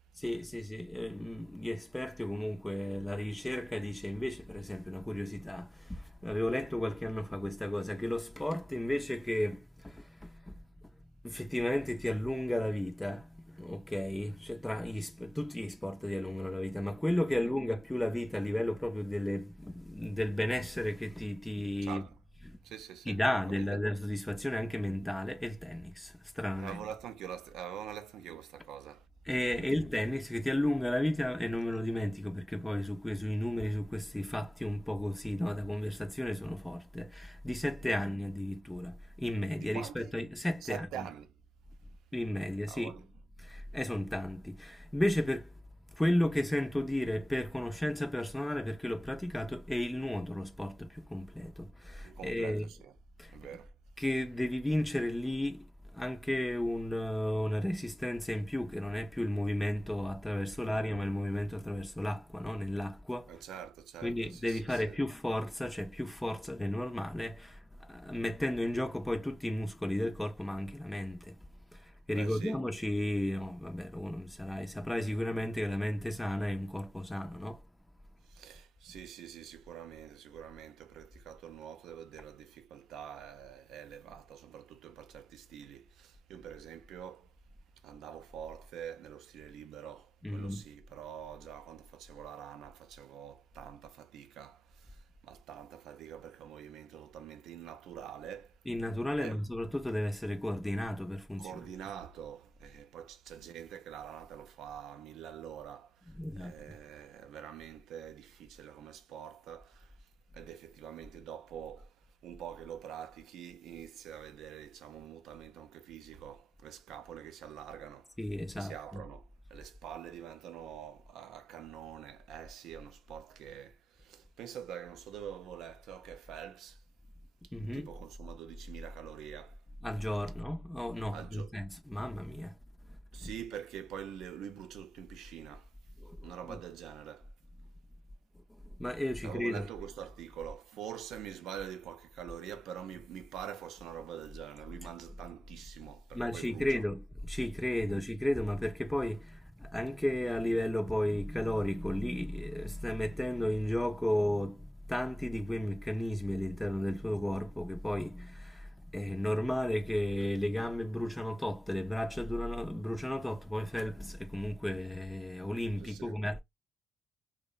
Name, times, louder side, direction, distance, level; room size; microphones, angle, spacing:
voice 1, 0.2-10.5 11.2-22.0 22.5-22.6 23.1-26.8 29.3-40.9 42.1-42.9 43.4-45.6 46.0-52.7 53.2-53.3 54.0-63.4 64.0-71.4 71.7-77.6 90.2-90.6 98.7-101.5 106.2-106.5 118.2-119.0 127.5-127.9 129.8-132.6 133.2-133.3 136.0-136.6 138.8-139.6 146.1-166.4, left 1 dB, 10° left, 0.3 m, -34 dB
voice 2, 21.8-22.2 22.6-23.2 23.6-23.8 26.6-29.1 29.6-29.9 37.8-37.9 39.6-40.1 40.6-41.3 42.7-43.1 52.0-52.9 53.3-53.7 63.3-65.0 72.1-72.6 78.2-87.3 87.8-98.6 99.2-99.4 101.4-118.1 118.5-126.8 127.6-129.6 131.1-131.6 133.1-135.7 136.2-137.3 139.2-146.7 147.8-148.0 165.8-166.2, right 9 dB, 85° right, 0.3 m, -46 dB
2.8 x 2.0 x 2.2 m
cardioid pair, 90°, 0 cm